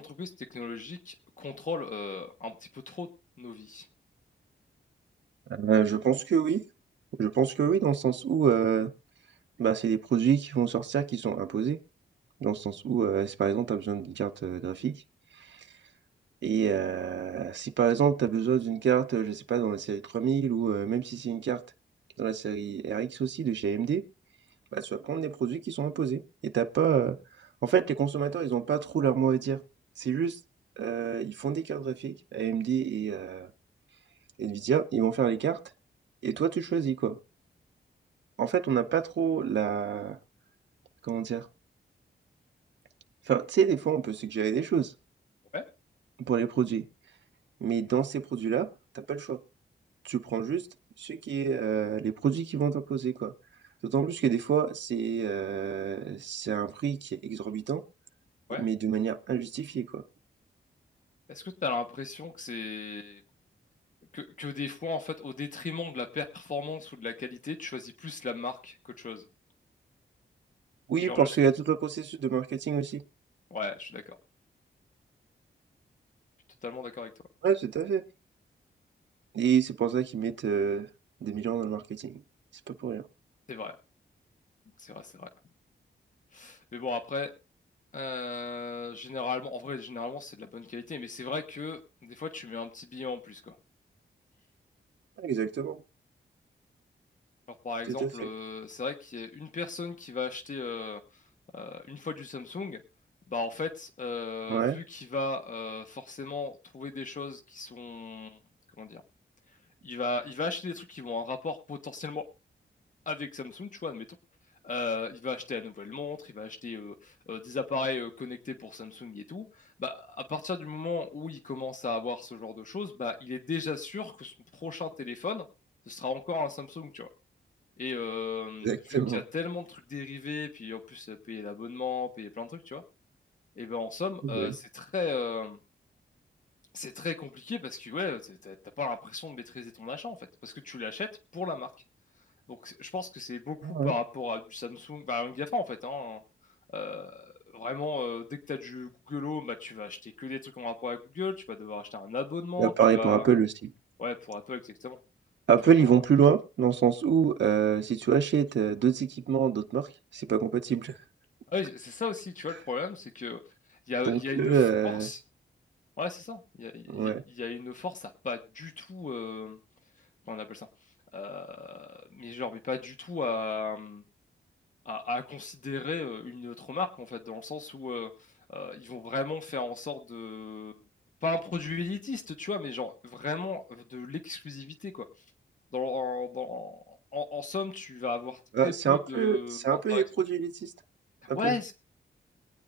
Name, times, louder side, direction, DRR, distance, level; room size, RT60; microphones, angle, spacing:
voice 1, 0.0-3.1 3.4-3.9 45.5-45.6 58.5-58.7 61.3-63.2 64.1-69.2 70.9-71.4 73.5-74.2 76.6-77.1 83.5-83.7 84.8-85.3 86.3-87.3 87.9-93.5 97.6-101.2 101.5-102.8 103.3-108.4 108.8-109.0 109.8-112.2 113.1-114.1 114.6-125.4 125.9-127.1 127.8-132.8 133.6-135.6 136.7-141.7 142.5-146.2 146.7-153.3 154.0-155.0 155.7-156.0 161.5-163.4 163.7-165.2 166.0-169.6 170.3-170.7 171.1-174.0 174.8-180.8 181.2-185.0 185.7-190.0 191.3-191.7, left 4 dB, 45° left, 6 dB, 1.4 m, -36 dB
voice 2, 5.5-6.6 7.2-8.9 9.6-11.8 12.4-15.0 16.4-21.6 22.2-24.0 24.7-27.2 27.6-29.6 30.0-30.4 30.8-33.5 34.4-35.6 36.2-37.2 38.4-40.2 41.1-41.5 43.3-44.9 46.3-46.8 47.6-48.7 48.9-49.4 50.0-50.7 51.0-53.3 53.8-57.8 58.6-60.0 70.9-73.0 77.4-78.0 79.3-80.9 81.2-82.2 82.7-83.0 95.2-95.8 97.9-98.3 104.5-104.8 128.6-129.2 134.2-134.5 143.6-143.9 152.6-153.5 155.5-159.9 160.1-160.9 164.1-165.1 166.9-167.2 188.5-190.7 191.3-191.5, right 8 dB, 80° right, 6 dB, 0.8 m, -27 dB
22.0 x 9.6 x 2.6 m, 0.30 s
wide cardioid pair, 125°, 18 cm